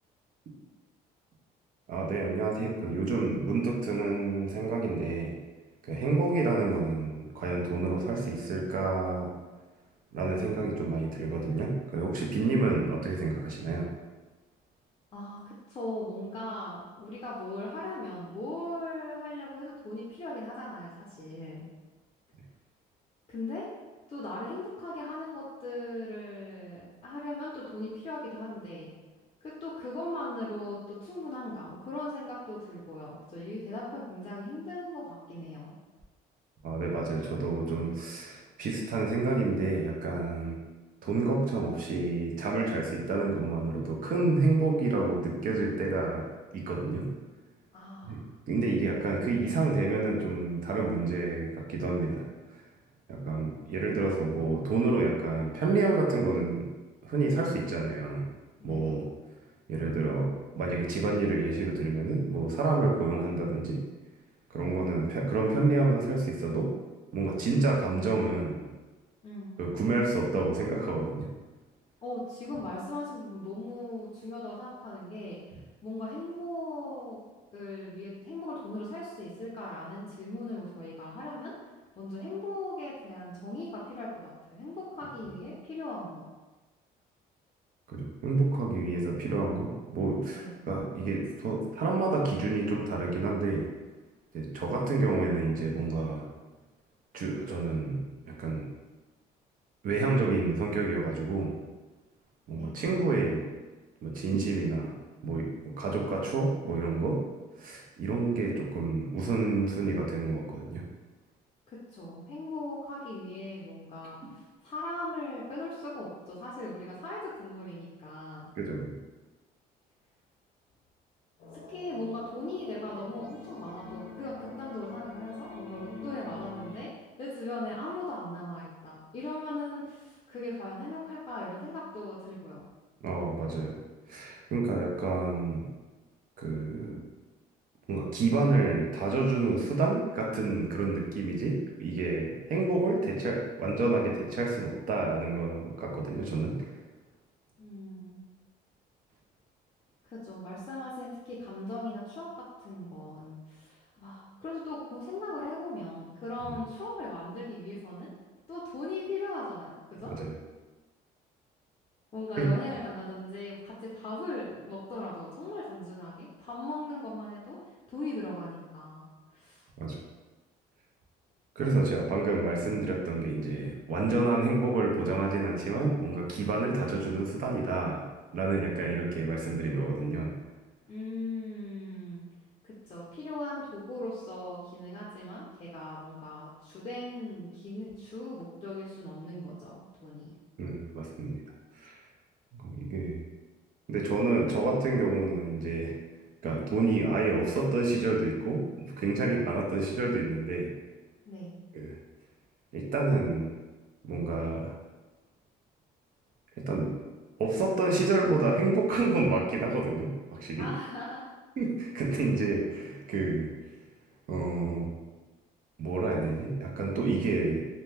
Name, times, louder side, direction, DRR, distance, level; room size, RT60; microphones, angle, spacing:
voice 1, 1.9-5.3 5.8-9.3 10.1-13.9 36.6-40.6 41.0-46.3 46.5-47.1 48.1-52.2 52.5-52.6 53.1-56.7 57.0-58.3 58.6-59.0 59.7-63.8 64.5-66.7 67.1-68.7 69.6-71.3 87.9-93.7 94.3-96.2 97.1-98.7 99.8-101.6 102.5-103.4 104.0-105.0 105.2-107.2 107.6-110.8 118.6-119.0 133.0-133.8 134.1-135.7 136.4-137.0 137.9-146.6 156.4-156.6 160.1-160.3 162.4-162.5 169.8-170.0 171.6-178.0 178.3-180.4 190.6-191.4 191.7-192.0 192.6-193.2 193.9-196.0 196.4-200.7 201.7-202.0 202.7-203.5 204.0-204.7 206.6-206.9 207.4-210.7 211.6-213.5 214.3-214.9 215.8-217.7, right 3 dB, 55° right, -1 dB, 0.6 m, -29 dB
voice 2, 15.1-21.7 23.3-23.7 24.1-28.9 29.4-35.7 47.7-48.3 58.6-59.0 69.2-69.6 72.0-77.2 77.5-81.5 82.0-86.2 90.3-90.5 102.5-102.7 111.7-118.5 121.5-126.9 127.2-132.7 147.6-148.2 150.1-158.1 158.5-160.1 162.1-167.6 167.9-169.0 169.3-169.7 180.9-182.2 182.8-190.4 195.1-195.2 201.3-201.6 210.6-211.2, left 1 dB, 30° left, -5 dB, 0.6 m, -39 dB
sound 1, 121.4-126.8, left 4 dB, 70° left, 0.7 m, -45 dB
2.6 x 2.2 x 3.3 m, 1.2 s
cardioid pair, 110°, 17 cm